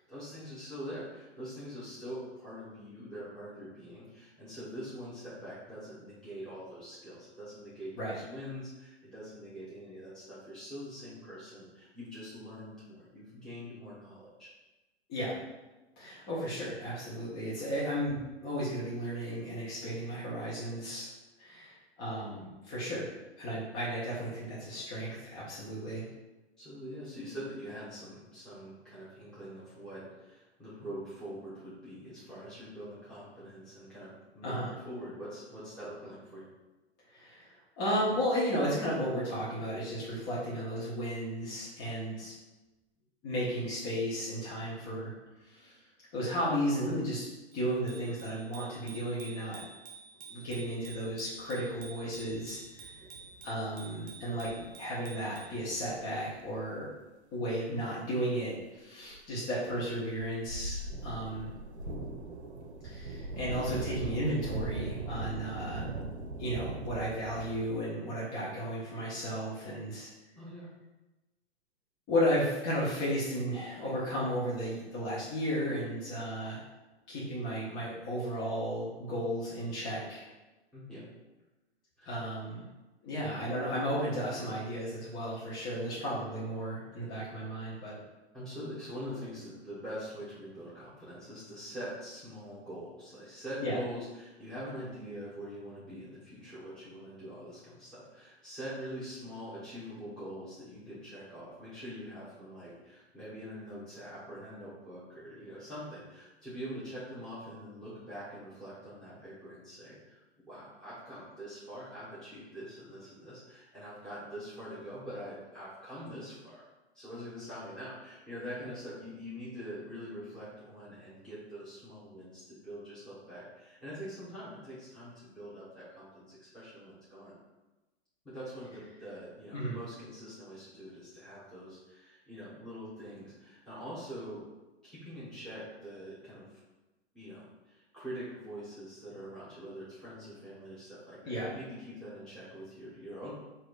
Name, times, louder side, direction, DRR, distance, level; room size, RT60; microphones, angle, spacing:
voice 1, 0.1-14.5 26.6-36.5 70.3-70.7 80.7-81.1 82.0-82.1 88.3-110.2 110.5-116.6 116.9-127.4 128.2-134.4 134.8-136.6 137.1-143.3, equal, ahead, -13 dB, 1.4 m, -44 dB
voice 2, 16.0-21.1 21.4-23.1 23.4-26.0 34.4-34.7 37.1-42.3 43.2-45.1 45.4-45.8 46.1-47.3 47.5-49.6 50.3-52.9 53.4-54.5 54.8-56.9 57.3-61.5 62.8-65.9 66.4-70.1 72.1-76.6 77.1-80.3 82.0-82.6 83.0-88.0 93.6-93.8 129.5-129.8 141.2-141.5, equal, 30° left, -8 dB, 1.1 m, -34 dB
Bicycle bell, 47.5-55.6, right 5 dB, 40° right, 0.9 m, -51 dB
sound 1, 50.4-53.7 54.0-56.6 59.1-59.2 60.1-67.7, right 2 dB, 70° right, 0.7 m, -41 dB
6.1 x 2.8 x 2.6 m, 1.1 s
figure-of-eight pair, 105°, 34 cm